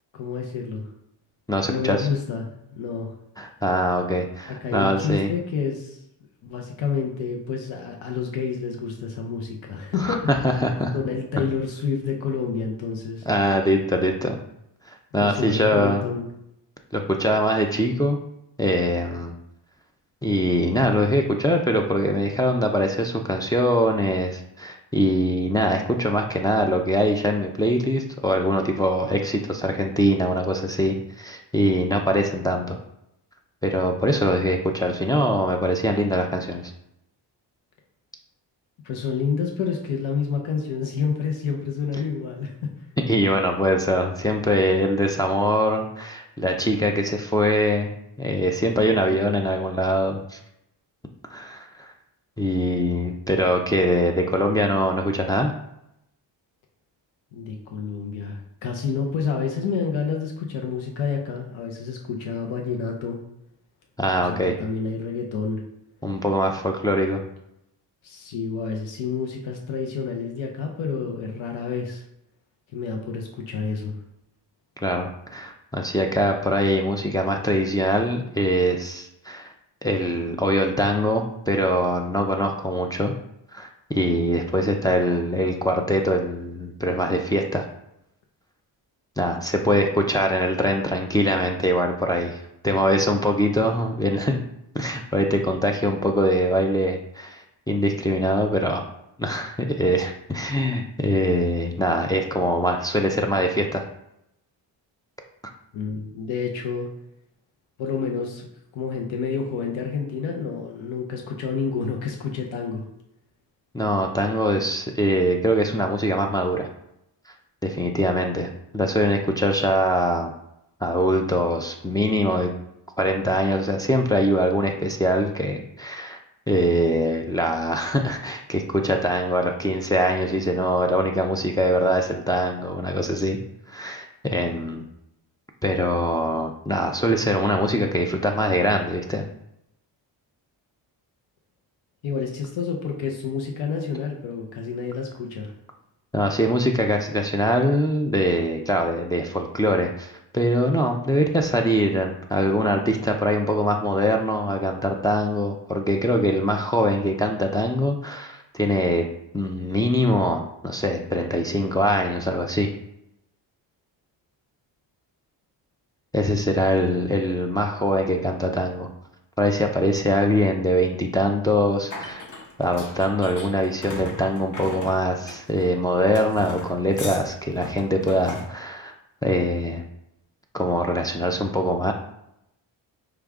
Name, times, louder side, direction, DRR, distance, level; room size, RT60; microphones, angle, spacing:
voice 1, 0.1-0.8 1.7-3.1 4.6-6.0 6.4-10.2 10.9-13.3 15.2-16.3 38.8-42.7 57.3-63.2 64.2-65.6 68.0-72.0 72.7-73.9 105.7-106.9 107.8-108.5 108.7-112.8 142.0-145.5, left 6 dB, 85° left, 1 dB, 0.7 m, -28 dB
voice 2, 1.5-2.1 3.4-5.3 10.0-10.2 10.4-10.9 13.3-14.4 14.9-16.0 16.9-18.2 18.6-19.4 20.2-32.8 33.6-36.7 43.1-47.9 48.2-50.4 51.3-51.9 52.4-55.5 64.0-64.6 66.0-67.2 74.8-79.5 79.8-83.1 83.5-87.6 89.2-92.4 92.6-94.4 94.7-98.8 99.2-103.8 113.7-116.7 117.6-120.3 120.8-122.5 123.0-126.2 126.5-133.4 133.7-134.9 135.6-139.2 146.1-159.0 159.3-162.7 166.1-168.9 169.4-172.2 172.6-178.9 179.2-179.8 180.5-181.9, equal, 10° left, 1 dB, 0.3 m, -23 dB
sound 1, 171.9-175.7 176.2-177.2 177.6-178.5, left 2 dB, 40° left, 0.8 m, -37 dB
4.9 x 2.3 x 3.5 m, 0.81 s
cardioid pair, 85°, 46 cm